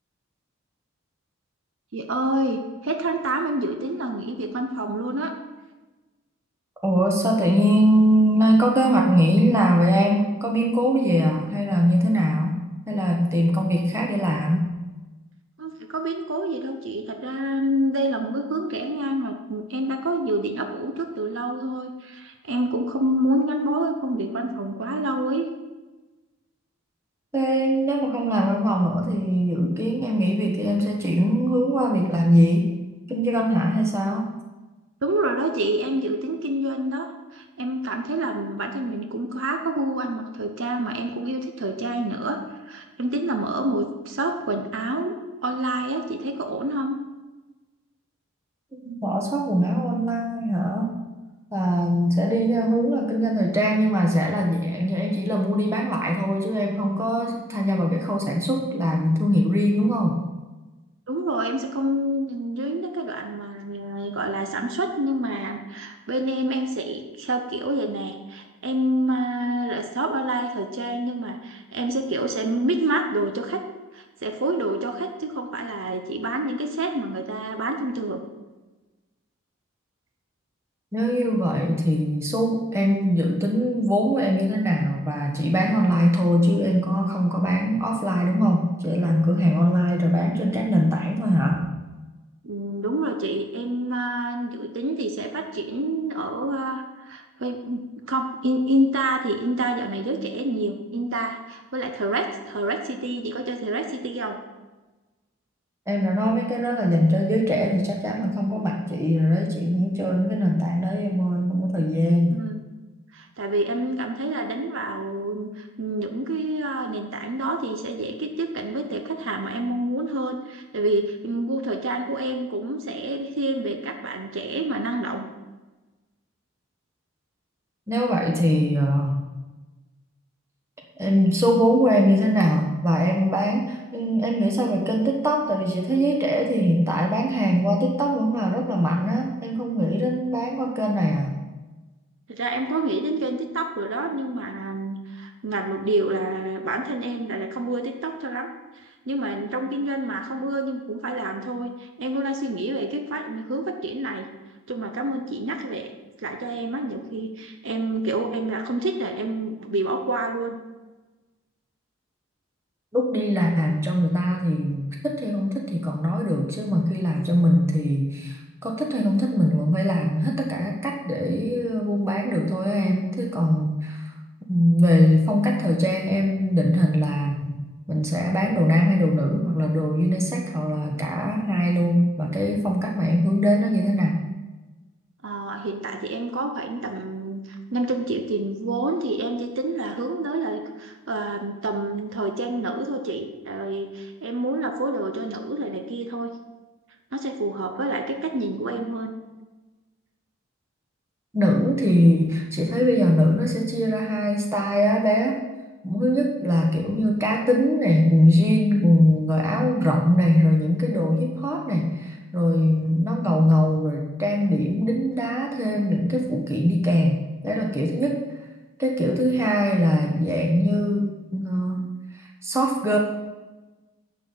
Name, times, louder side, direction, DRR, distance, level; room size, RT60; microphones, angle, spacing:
voice 1, 1.9-5.3 15.6-25.5 35.0-37.1 37.3-45.1 45.4-47.0 61.1-73.6 73.9-78.2 92.4-97.8 98.1-104.4 112.3-112.6 113.1-125.3 142.3-148.5 148.7-154.3 154.7-155.9 156.2-160.6 185.2-196.3 197.1-199.1, right 1 dB, 60° right, 5 dB, 0.7 m, -27 dB
voice 2, 6.8-14.6 27.3-32.7 33.1-34.3 48.7-50.9 51.5-60.2 80.9-91.7 105.9-112.4 127.9-129.2 131.0-141.4 162.9-174.0 174.5-177.6 177.9-184.2 201.3-205.4 205.8-218.2 218.8-221.9 222.4-223.0, equal, 10° right, 0 dB, 1.2 m, -22 dB
10.0 x 4.2 x 7.5 m, 1.2 s
head